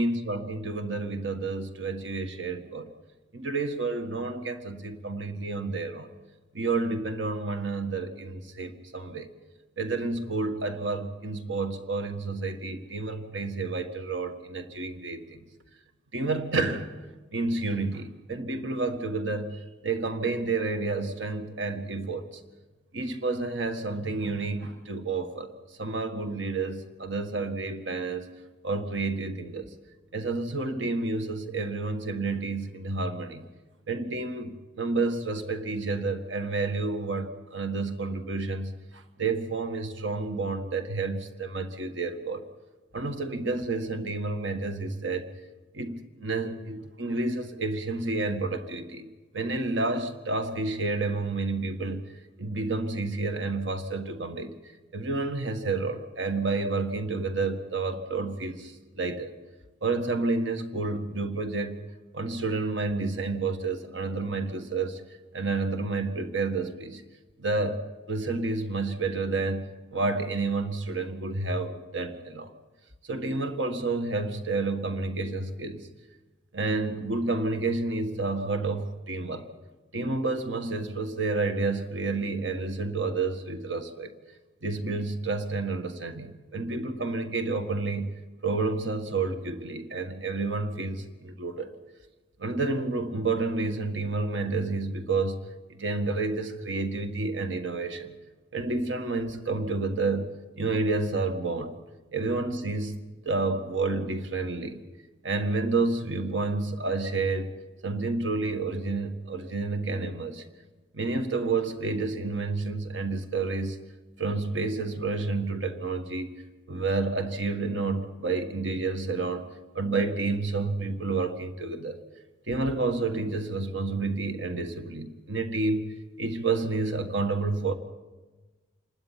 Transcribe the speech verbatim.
means working together with others to achieve a shared goal. In today's world, no one can succeed completely on their own. We all depend on one another in same, some way. Whether in school, at work, in sports, or in society, teamwork plays a vital role in achieving great things. Teamwork means unity. When people work together, they combine their ideas, strength, and efforts. Each person has something unique to offer. Some are good leaders, others are great planners or creative thinkers. A successful team uses everyone's abilities in harmony. When team members respect each other and value one another's contributions, they form a strong bond that helps them achieve their goal. One of the biggest reasons teamwork matters is that it, ne- it increases efficiency and productivity. When a large task is shared among many people, it becomes easier and faster to complete. Everyone has a role, and by working together, the workload feels lighter. For example, in a school group project, one student might design posters, another might research, and another might prepare the speech. The result is much better than what any one student could have done alone. So, teamwork also helps develop communication skills, and good communication is the heart of teamwork. Team members must express their ideas clearly and listen to others with respect. This builds trust and understanding. When people communicate openly, problems are solved quickly and everyone feels included. Another im- important reason teamwork matters is because it encourages creativity and innovation. When different minds come together, new ideas are born. Everyone sees the world differently, and when those viewpoints are shared, something truly origin- original can emerge. Many of the world's greatest inventions and discoveries, from space exploration to technology, were achieved not by individuals alone, but by teams of people working together. Teamwork also teaches responsibility and discipline. In a team, each person is accountable for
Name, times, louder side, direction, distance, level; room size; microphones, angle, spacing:
voice 1, 0.0-2.9 3.3-6.1 6.5-9.3 9.8-15.4 16.1-16.9 17.3-22.4 22.9-25.5 25.8-28.3 28.6-29.7 30.1-33.4 33.9-42.5 42.9-45.3 45.7-52.1 52.4-54.6 54.9-59.3 59.8-61.8 62.1-65.0 65.3-67.0 67.4-67.8 68.1-72.5 73.0-75.9 76.5-79.5 79.9-84.1 84.6-88.1 88.4-91.7 92.4-95.4 95.8-98.1 98.5-100.3 100.6-101.8 102.1-104.8 105.2-107.5 107.8-110.4 110.9-113.8 114.2-116.3 116.7-119.5 119.7-122.0 122.5-127.7, right 3 dB, 75° right, 1.8 m, -30 dB
27.5 x 12.5 x 9.3 m
head